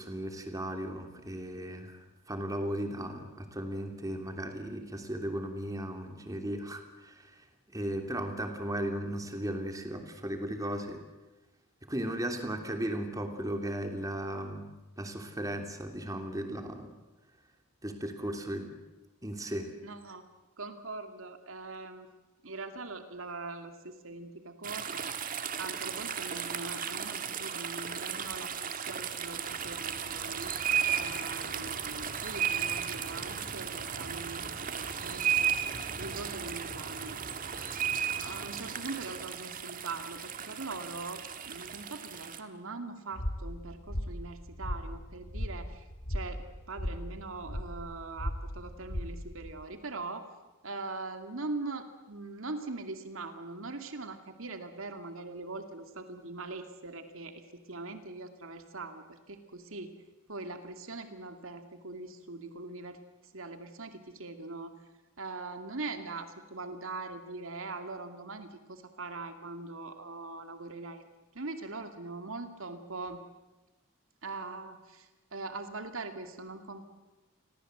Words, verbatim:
universitario e fanno lavori da attualmente magari chi ha studiato economia o ingegneria, e però un tempo magari non, non serviva all'università per fare quelle cose e quindi non riescono a capire un po' quello che è la, la sofferenza, diciamo, della, del percorso in sé. No, no, concordo. Ehm, in realtà la, la- la stessa identica cosa, altre volte non non ho capito nemmeno la funzione filosofia. Io mi ricordo anche il ritorno degli esami. A un certo punto dovevo insultarlo perché per loro mm, il fatto che in realtà non hanno fatto un percorso universitario, per dire, cioè padre nemmeno eh, ha portato a termine le superiori, però eh, non, non si medesimavano, non riuscivano a capire davvero magari alle volte lo stato di malessere che effettivamente io attraversavo, perché così poi la pressione che uno avverte con gli studi, con l'università, le persone che ti chiedono eh, non è da sottovalutare e dire "Eh, allora un domani che cosa farai quando oh, lavorerai". Invece loro tenevano molto un po' a, eh, a svalutare questo, non, com-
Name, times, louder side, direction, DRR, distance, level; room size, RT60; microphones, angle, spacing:
voice 1, 0.0-2.0 2.3-11.0 11.9-14.7 15.0-16.9 17.8-18.8 19.2-19.7, right 1 dB, 15° right, 5 dB, 3.0 m, -36 dB
voice 2, 19.8-20.2 20.6-22.1 22.4-25.1 25.6-34.5 34.7-35.6 36.0-37.7 38.2-46.4 46.7-50.3 50.6-59.9 60.3-63.0 63.3-64.8 65.2-71.0 71.3-73.2 74.2-76.8, right 3 dB, 70° right, 7 dB, 2.4 m, -42 dB
sound 1, 24.6-42.4, right 8 dB, 40° right, 1.9 m, -35 dB
sound 2, 43.1-49.5, equal, 60° left, 2.4 m, -37 dB
29.5 x 23.0 x 8.0 m, 1.1 s
head